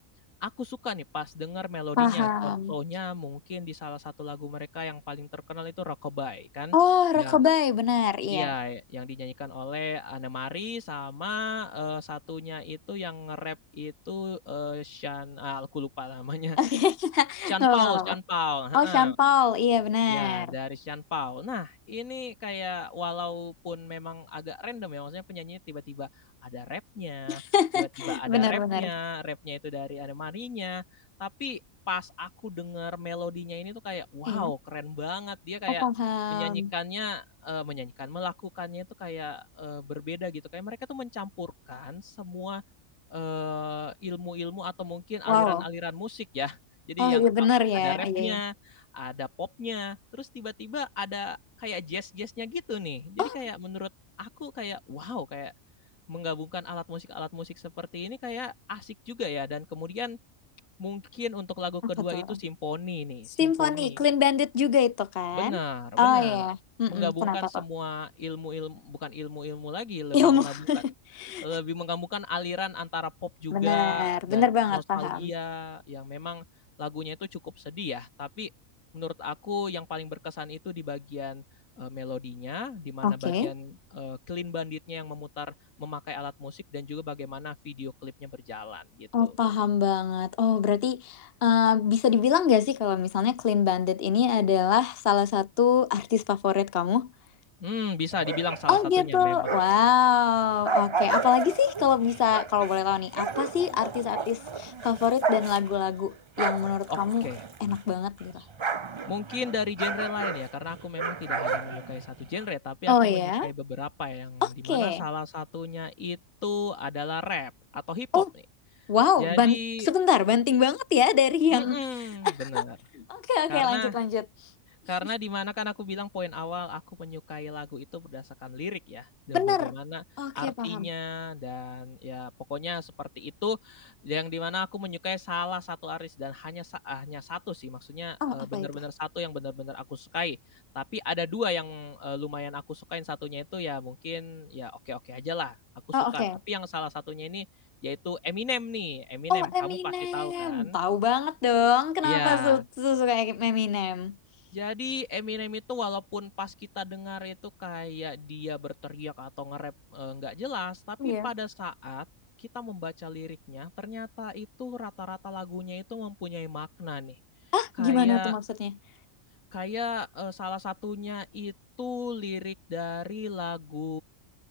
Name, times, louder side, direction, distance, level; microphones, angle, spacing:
voice 1, 0.4-6.8 7.2-7.4 8.3-16.6 17.5-19.2 20.1-26.1 26.4-27.4 27.8-30.8 31.2-31.6 31.9-35.9 36.3-42.6 43.1-46.6 46.9-47.5 47.7-53.9 54.2-55.5 56.1-60.2 60.8-64.0 65.3-66.4 66.9-70.8 71.4-76.4 76.8-78.5 78.9-81.4 81.8-89.3 97.6-99.6 106.9-107.4 109.1-118.2 119.2-119.9 121.5-122.8 123.5-124.0 124.9-130.0 130.3-145.6 145.9-147.5 147.8-150.8 152.0-152.6 154.5-162.1 162.4-167.2 167.8-168.4 169.5-174.0, left 5 dB, 80° left, 2.2 m, -35 dB
voice 2, 2.0-2.7 6.7-8.5 16.6-18.1 18.7-20.5 27.3-28.9 34.3-34.5 35.7-36.7 45.3-45.6 47.0-48.4 53.2-53.4 62.1-62.2 63.4-65.6 66.0-67.4 70.1-70.9 71.2-71.4 73.5-75.3 83.0-83.5 89.1-97.1 98.7-107.3 107.6-108.4 112.9-113.5 114.6-115.0 118.1-118.3 118.9-119.6 119.9-121.8 122.2-122.6 123.1-124.2 129.3-129.7 130.2-130.9 138.2-138.7 145.9-146.4 149.3-154.2 161.0-161.3 167.5-168.7, left 9 dB, 50° left, 1.0 m, -24 dB
sound 1, 98.1-99.9 100.3-107.9 108.2-112.5, right 5 dB, 35° right, 0.5 m, -32 dB
omnidirectional pair, 1.4 m